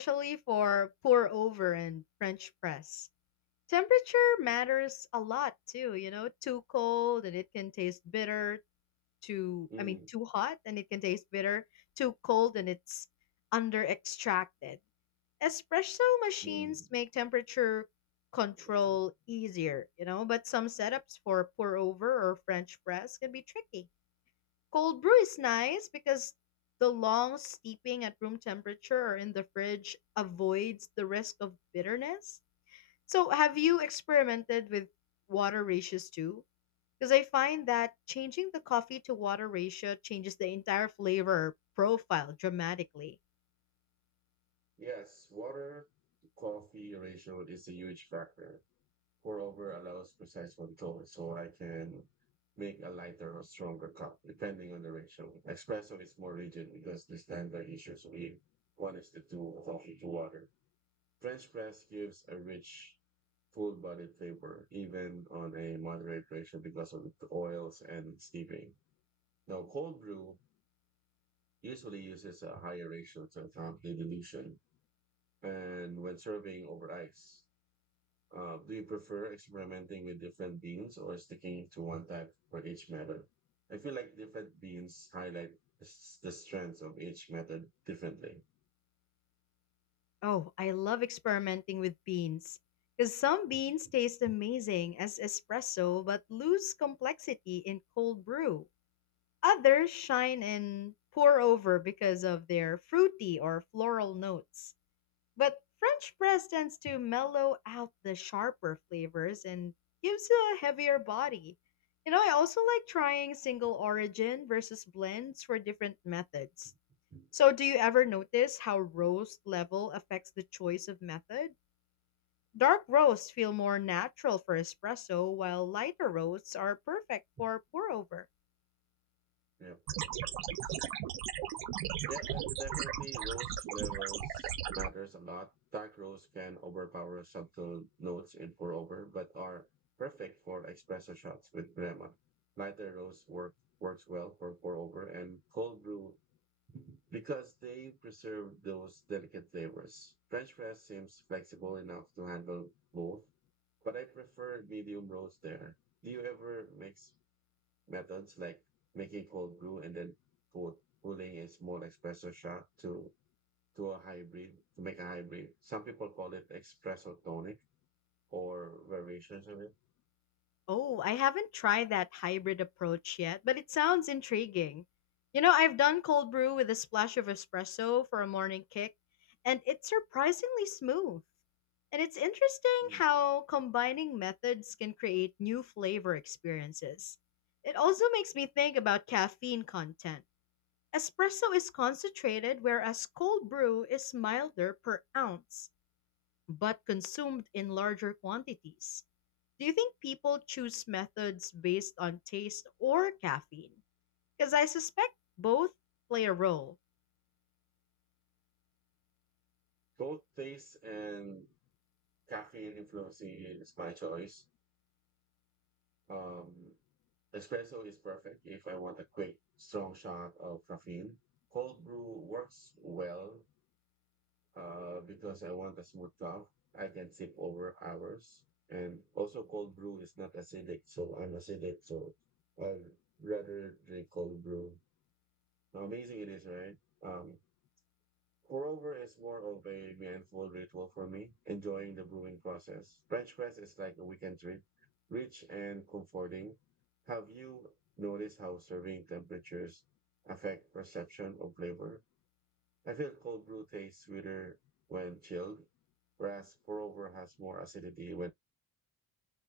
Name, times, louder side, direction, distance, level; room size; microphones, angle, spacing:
voice 1, 0.0-3.1 3.7-8.6 9.2-11.6 12.0-13.0 13.5-14.8 15.4-17.9 18.3-23.4 23.7-23.9 24.7-26.3 26.8-32.4 32.7-32.8 33.1-34.9 35.3-36.4 37.0-41.5 41.8-43.2 90.2-92.6 93.0-98.6 99.4-104.7 105.4-109.7 110.0-111.5 112.1-116.7 117.3-120.2 120.6-121.5 122.5-128.2 170.7-174.8 175.3-178.9 179.4-181.2 181.9-187.1 187.6-190.2 190.9-195.7 196.5-199.0 199.6-203.7 204.4-205.1 205.4-205.7 206.1-206.7, left 12 dB, 50° left, 0.4 m, -31 dB
voice 2, 9.7-10.1 16.4-16.9 18.8-19.0 44.8-45.9 46.4-48.6 49.2-52.1 52.6-58.4 58.8-60.5 61.2-63.0 63.5-68.7 69.5-70.4 71.6-74.6 75.4-77.4 78.3-83.3 83.7-88.4 117.1-117.3 127.4-127.5 129.6-130.3 130.6-130.9 132.0-139.7 140.0-142.1 142.6-143.5 143.8-146.2 146.7-153.2 153.8-155.7 156.0-157.1 157.9-158.6 158.9-160.1 160.5-163.1 163.8-167.6 168.3-169.7 182.8-183.0 210.0-211.5 212.3-214.4 216.1-216.8 217.3-221.2 221.5-223.4 224.5-226.5 226.7-228.4 228.7-232.1 232.6-234.8 235.7-236.8 237.0-237.4 238.4-244.6 245.1-246.6 247.1-249.8 250.2-252.0 252.8-254.6 254.9-255.7 256.2-258.3, right 4 dB, 25° right, 0.5 m, -43 dB
sound 1, 129.9-134.9, right 10 dB, 90° right, 0.5 m, -37 dB
4.4 x 2.1 x 2.2 m
cardioid pair, 150°, 37 cm